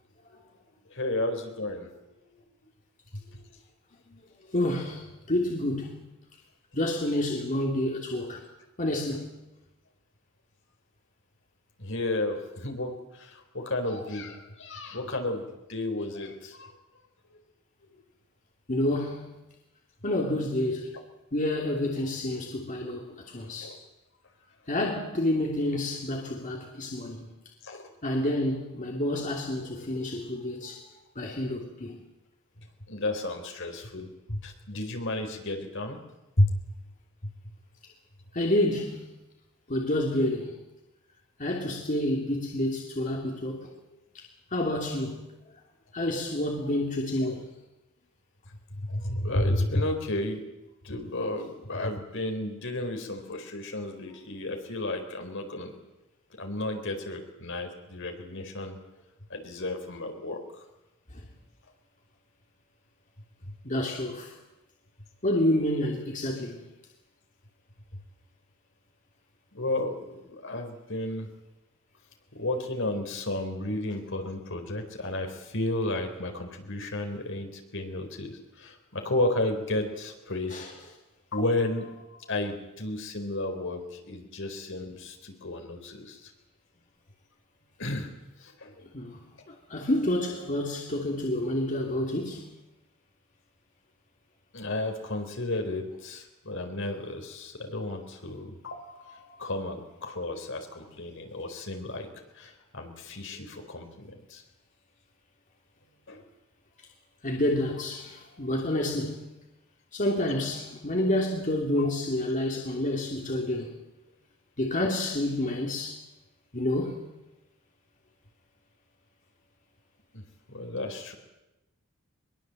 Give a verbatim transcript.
Hey, how's it going? Oh, pretty good. Just finished a long day at work. Honestly, Yeah, what what kind of day, what kind of day was it? you know, one of those days where everything seems to pile up at once. I had three meetings back to back this morning, and then my boss asked me to finish a project by end of the day. That sounds stressful. Did you manage to get it done? I did, but just barely. I had to stay a bit late to wrap it up. How about you? How is work been treating you? Uh, it's been okay. To, uh, I've been dealing with some frustrations lately. I feel like I'm not gonna, I'm not getting recognized the recognition I deserve from my work. That's rough. What do you mean exactly? Well, I've been working on some really important projects, and I feel like my contribution ain't being noticed. My coworker gets praise when I do similar work. It just seems to go unnoticed. Have you thought about talking to your manager about it? I have considered it, but I'm nervous. I don't want to come across as complaining or seem like I'm fishy for compliments. I get that. But honestly, sometimes managers just don't realize unless you tell them. They can't read minds, you know. Well, that's true.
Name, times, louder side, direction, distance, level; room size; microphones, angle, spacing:
voice 1, 0.9-1.9 2.3-2.4 3.1-3.4 11.8-16.7 23.6-23.8 27.6-27.9 32.9-36.0 36.4-36.5 47.2-47.3 48.8-50.4 50.8-55.8 56.4-58.8 59.3-60.6 69.5-71.3 72.3-80.6 81.3-86.3 87.8-88.1 88.4-88.8 94.5-102.1 102.3-104.4 106.1-106.2 108.3-108.4 111.8-111.9 120.1-121.2, left 1 dB, 60° left, 4.3 m, -32 dB
voice 2, 4.5-5.9 6.7-8.4 8.8-9.3 18.7-19.2 20.0-20.9 21.3-23.7 24.7-27.3 28.0-30.8 31.1-32.0 38.3-39.1 39.7-40.6 41.4-43.7 44.1-44.2 44.5-45.2 45.9-47.4 63.6-64.3 65.2-66.6 80.5-80.7 88.9-89.2 89.7-92.4 107.2-109.2 109.9-113.8 114.6-116.0 116.5-117.0, left 1 dB, 40° left, 3.0 m, -29 dB
23.0 x 22.5 x 7.9 m
head